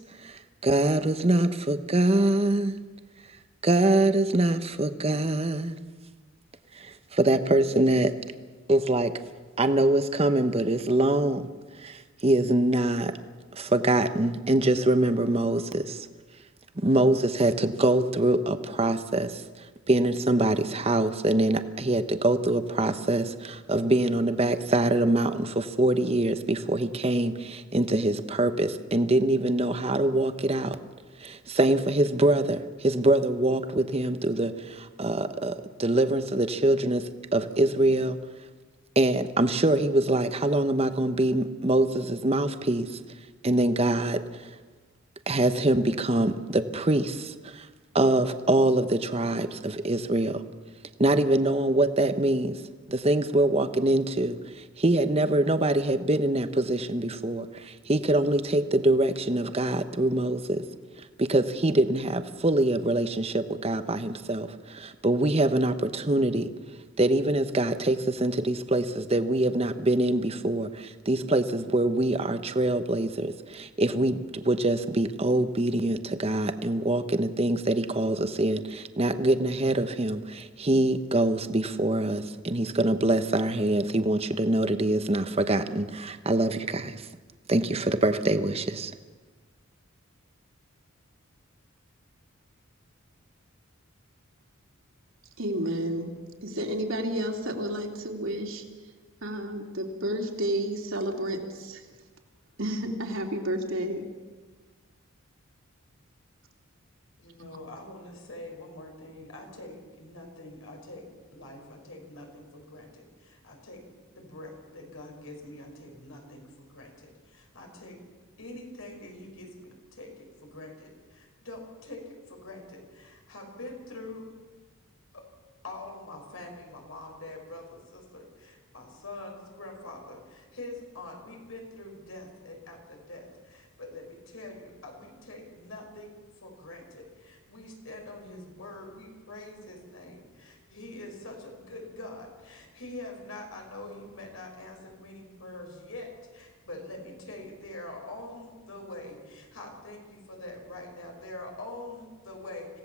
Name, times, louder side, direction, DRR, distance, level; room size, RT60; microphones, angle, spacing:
voice 1, 0.0-2.8 3.6-5.8 6.7-8.1 8.7-9.1 9.6-13.1 13.5-16.1 16.8-30.8 31.2-38.2 39.0-43.0 43.4-44.5 45.3-47.7 47.9-50.4 51.0-52.6 52.9-60.6 61.2-66.5 67.0-87.1 87.5-88.9, right 1 dB, 30° right, 10 dB, 1.0 m, -24 dB
voice 2, 95.4-96.1 96.4-98.6 99.2-101.8 102.6-104.0, right 1 dB, 70° right, 2 dB, 2.9 m, -31 dB
voice 3, 107.2-111.1 111.3-113.8 114.2-118.0 118.4-124.3 125.1-125.3 125.6-136.1 136.4-152.8, left 2 dB, 80° left, 2 dB, 5.8 m, -44 dB
26.0 x 17.0 x 7.3 m, 1.3 s
head